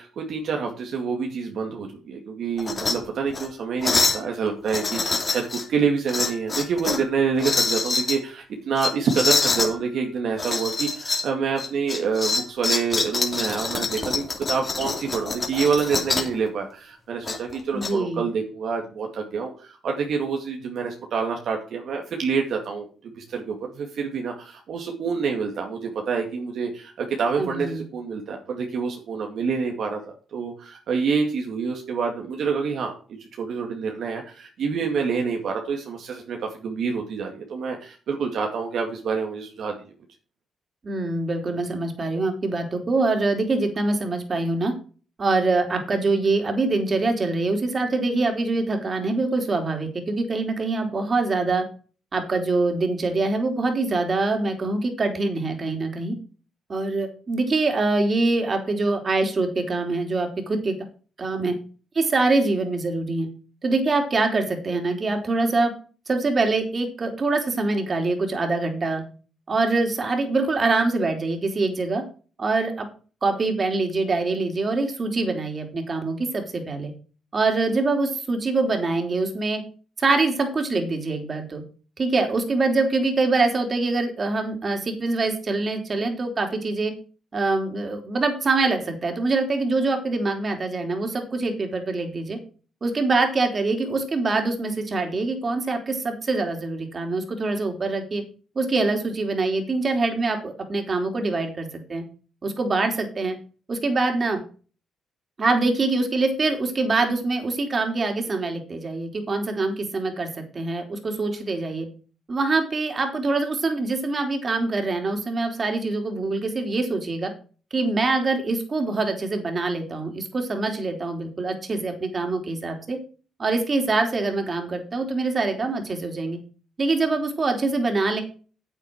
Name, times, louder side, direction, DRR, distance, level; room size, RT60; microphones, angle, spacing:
voice 1, 0.0-32.9 33.2-39.7, right 5 dB, 65° right, 2 dB, 2.1 m, -27 dB
sound 1, 2.6-3.0 3.3-3.5 3.8-4.2 4.7-5.7 6.1-7.1 7.4-8.2 8.8-9.7 10.4-11.3 11.6-16.3 17.3-17.9, left 3 dB, 30° left, 2.9 m, -25 dB
voice 2, 17.7-18.3 27.4-27.8 40.8-44.7 45.2-51.6 52.1-56.2 56.7-60.8 61.2-61.5 62.0-63.3 63.6-65.7 66.1-69.0 69.5-72.0 72.4-72.9 73.2-76.9 77.3-79.6 80.0-81.6 82.0-86.9 87.3-92.4 92.8-98.2 98.6-102.0 102.4-103.4 103.7-104.4 105.4-110.3 110.5-111.9 112.3-117.3 117.7-123.0 123.4-126.4 126.8-128.2, right 3 dB, 35° right, 4 dB, 3.4 m, -24 dB
9.2 x 8.4 x 4.7 m, 0.38 s
cardioid pair, 90°, 0 cm